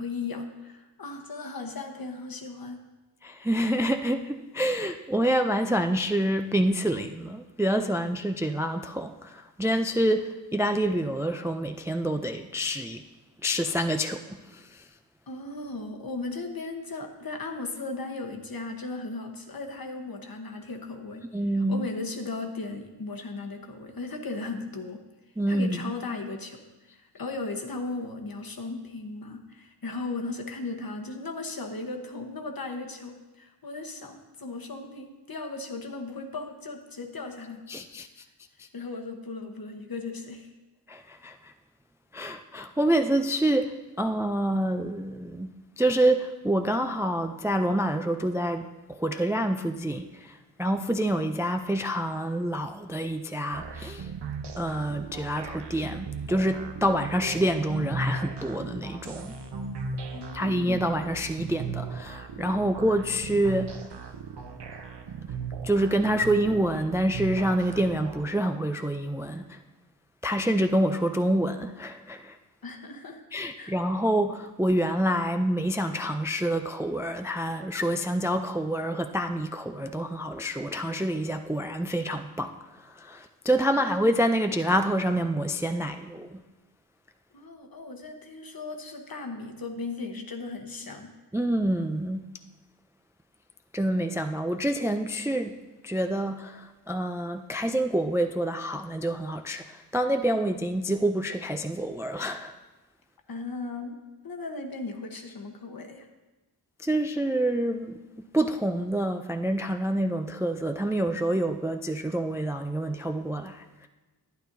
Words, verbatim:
一咬啊，真的好夏天，好喜欢。我也蛮喜欢吃冰淇淋的，比较喜欢吃 gelato。之前去意大利旅游的时候，每天都得吃一吃三个球。哦，我们这边在在阿姆斯特丹有一家真的很好吃，而且它有抹茶拿铁口味。嗯，我每次去都要点抹茶拿铁口味，而且它给的很多，它给超大一个球。嗯，然后有一次他问我你要双拼吗？然后我当时看着他，就是那么小的一个桶，那么大一个球，我在想怎么双拼，第二个球真的不会爆，就直接掉下来。然后我说不了不了，一个就行。我每次去呃，就是我刚好在罗马的时候住在火车站附近，然后附近有一家非常老的一家呃 gelato 店，就是到晚上十点钟人还很多的那种，它营业到晚上十一点的。然后我过去就是跟他说英文，但事实上那个店员不是很会说英文，他甚至跟我说中文。然后我原来没想尝试的口味，他说香蕉口味和大米口味都很好吃，我尝试了一下，果然非常棒。就他们还会在那个 gelato 上面抹鲜奶油。哦哦，我之前听说就是大米做冰淇淋是真的很香。嗯，真的没想到，我之前去觉得呃开心果味做的好那就很好吃，到那边我已经几乎不吃开心果味了。啊，那在那边你会吃什么口味呀？就是不同的，反正尝尝那种特色，他们有时候有个几十种味道，你根本挑不过来。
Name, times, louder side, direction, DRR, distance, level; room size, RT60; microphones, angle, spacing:
voice 1, 0.0-2.8 15.3-21.2 21.5-25.0 25.5-26.6 26.9-37.8 38.7-40.5 60.1-60.6 72.6-73.2 73.6-73.7 83.8-83.9 87.3-91.1 103.3-104.0 104.2-106.1, left 3 dB, 55° left, 4 dB, 1.1 m, -36 dB
voice 2, 3.2-13.0 13.4-14.9 21.3-21.9 25.4-25.8 37.7-38.2 38.6-38.7 40.9-41.5 42.1-45.5 45.8-54.1 54.6-59.3 60.3-63.8 65.6-69.6 70.2-72.4 73.3-86.4 91.3-92.3 93.7-95.5 95.8-102.5 106.8-108.0 108.3-113.9, right 1 dB, 5° right, 7 dB, 0.3 m, -27 dB
sound 1, 53.5-68.3, right 4 dB, 70° right, 0.8 m, -37 dB
11.5 x 10.0 x 2.7 m, 1.1 s
wide cardioid pair, 75°, 42 cm